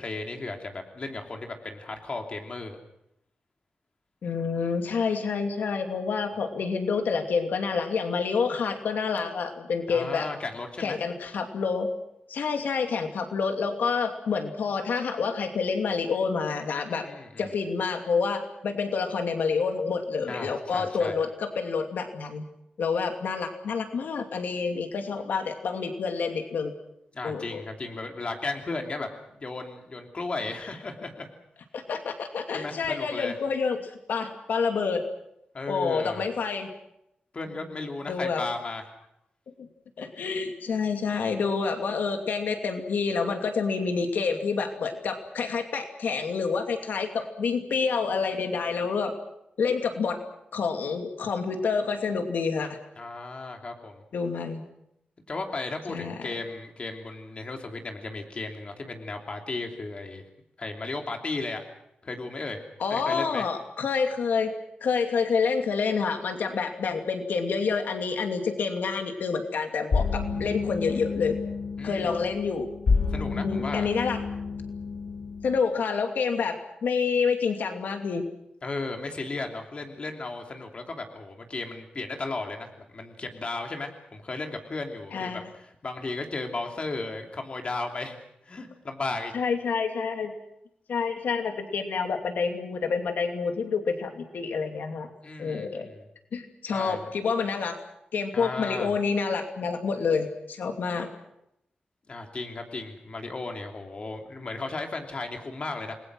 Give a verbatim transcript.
เพลย์นี่คืออาจจะแบบเล่นกับคนที่แบบเป็นฮาร์ดคอร์เกมเมอร์อืมใช่ใช่ใช่เพราะว่าพอ Nintendo แต่ละเกมก็น่ารักอย่าง Mario Kart ก็น่ารักอ่ะมันเป็นเกอ่ามแบบแข่งรถใช่ไหมแข่งกันขับรถใช่ใช่แข่งขับรถแล้วก็เหมือนพอถ้าหากว่าใครเคยเล่นมาริโอมานะแบบอืมอืมจะฟินมากเพราะว่ามันเป็นตัวละครในมาริโอทั้งหมดเลยอ่าแล้วก็ใช่ใช่ตัวรถก็เป็นรถแบบนั้นแล้วแบบน่ารักน่ารักมากอันนี้นี่ก็ชอบมากแต่ต้องมีเพื่อนเล่นนิดนึงอ่าโอ้ จริงครับจริงแบบเวลาแกล้งเพื่อนก็แบบโยนโยนกล้วย ใช่ไหมใช่ใช่โยสนุกเลยนกล้วยโยนปาปาระเบิดเโอ้ดอกออไม้ไฟเพื่อนก็ไม่รู้นะใครดูแบบ ปามาใช่ใช่ดูแบบว่าเออแกล้งได้เต็มที่แล้วมันก็จะมีมินิเกมที่แบบเหมือนกับคล้ายๆแปะแข็งหรือว่าคล้ายๆกับวิ่งเปรี้ยวอะไรใดๆแล้วแบบเล่นกับบอทของคอมพิวเตอร์ก็สนุกดีค่ะอ่าครับผม ดูมันจะว่าไปถ้าพูดใช่ถึงเกมเกมบน Nintendo Switch เนี่ยมันจะมีเกมหนึ่งเนาะที่เป็นแนวปาร์ตี้ก็คือไอไอมาริโอปาร์ตี้เลยอ่ะเคยดูไหมเอ่ยอ๋อเคยเคยเล่นไหมเคยเคยเคยเคยเคยเล่นเคยเล่นค่ะมันจะแบบแบ่งเป็นเกมย่อยๆอันนี้อันนี้จะเกมง่ายนิดนึงเหมือนกันแต่เหมาะกับเล่นคนเยอะๆเลยอืเคยลองเล่นมอยู่สนุกนะผมว่าอืมอันนี้น่ารักสนุกค่ะแล้วเกมแบบไม่ไม่จริงจังมากดี เออไม่ซีเรียสเนาะเล่นเล่นเอาสนุกแล้วก็แบบโอ้โหมันเกมมันเปลี่ยนได้ตลอดเลยนะแบบมันเก็บดาวใช่ไหมผมเคยเล่นกับเพื่อนอยู่คือแบบบางทีก็เจอเบราว์เซอร์ขโมยดาวไปลำบากอีกใช่ใช่ใช่ใช่ใช่มันเป็นเกมแนวแบบบันไดงูแต่เป็นบันไดงูที่ดูเป็นสามมิติอะไรเงี้ยค่ะอืเออมอืมชอใช่บคิดว่ามันน่ารักเกมพอ่วกมาริโอานี่น่ารักน่ารักหมดเลยชอบมากอ่าจริงครับจริงมาริโอเนี่ยโหเหมือนเขาใช้แฟรนไชส์นี่คุ้มมากเลยนะ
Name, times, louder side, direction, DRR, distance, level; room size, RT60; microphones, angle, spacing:
voice 1, 0.0-2.8 9.9-11.0 17.0-17.5 20.3-21.2 27.1-31.3 32.5-33.3 35.5-36.2 37.3-38.8 53.0-54.0 55.3-60.2 60.6-61.6 62.0-62.6 62.9-63.5 71.8-72.1 73.1-73.9 78.6-88.2 88.4-89.3 95.2-96.0 96.7-97.1 98.3-98.9 102.1-105.9, left 3 dB, 40° left, 4 dB, 3.0 m, -35 dB
voice 2, 4.2-10.3 10.8-11.9 12.3-17.1 17.4-22.4 22.8-26.7 27.2-27.6 31.7-35.1 35.7-36.7 38.1-38.4 39.6-39.7 40.0-49.2 49.6-50.2 50.5-52.8 54.1-54.6 55.9-56.1 62.8-64.5 64.8-71.4 71.8-72.7 73.3-74.2 75.4-78.2 85.1-85.5 89.3-90.3 90.9-95.1 95.4-95.9 96.3-97.8 98.1-101.1, left 5 dB, 90° left, 5 dB, 2.7 m, -28 dB
sound 1, 69.9-75.6, left 4 dB, 55° left, 2.1 m, -29 dB
29.0 x 21.0 x 6.3 m, 0.80 s
wide cardioid pair, 145°, 3 cm